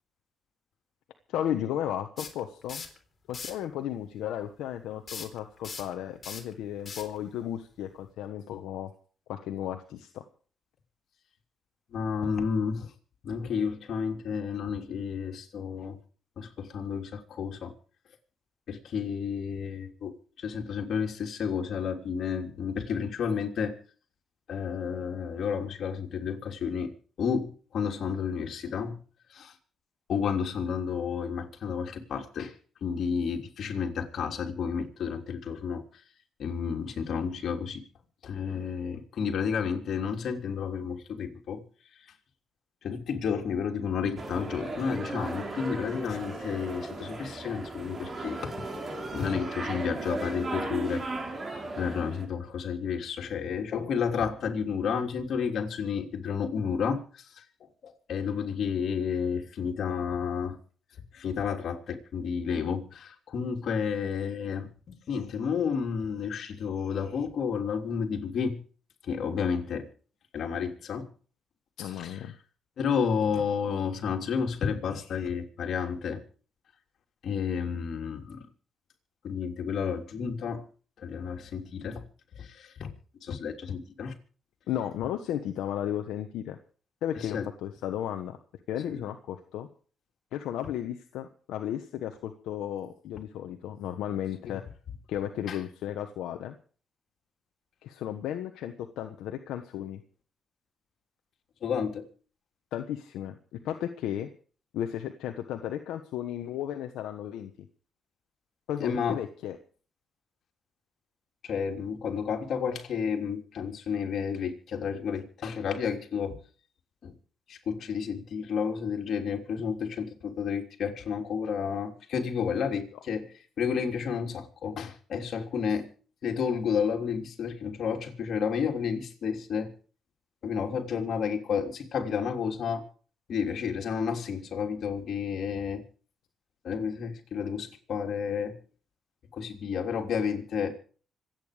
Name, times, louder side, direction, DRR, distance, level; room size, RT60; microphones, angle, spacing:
voice 1, 1.3-2.8 3.3-8.9 9.3-10.2 71.8-72.3 84.7-86.6 87.0-88.4 88.7-89.7 90.3-94.6 95.1-96.5 97.8-100.0 102.7-104.3 104.7-107.5 108.7-109.6, left 10 dB, 90° left, 6 dB, 1.2 m, -34 dB
sound 1, 2.2-3.0 3.3-3.6 5.1-8.1, left 5 dB, 45° left, 3.8 m, -41 dB
voice 2, 11.9-12.9 13.2-16.0 16.4-17.7 18.7-20.1 20.4-23.7 24.5-26.9 27.2-29.0 29.3-29.5 30.1-32.5 32.8-35.8 36.4-37.8 38.2-41.6 42.8-48.5 49.1-51.0 51.8-57.4 57.8-60.6 61.1-68.6 69.0-69.9 70.3-71.1 72.0-72.2 72.8-76.2 77.2-78.5 79.2-80.6 81.0-82.0 82.3-82.9 83.2-84.1 87.2-87.5 88.9-89.0 94.4-94.6 95.5-95.6 101.6-102.0 108.8-109.2 111.4-116.4 117.0-117.1 117.5-123.3 123.6-125.9 126.2-129.7 130.4-132.8 133.3-135.8 136.6-138.5 139.3-140.8, left 6 dB, 70° left, 2 dB, 3.2 m, -31 dB
sound 2, 44.2-52.2, right 2 dB, 40° right, 4.8 m, -36 dB
26.0 x 9.3 x 5.1 m, 0.43 s
cardioid pair, 75°, 0 cm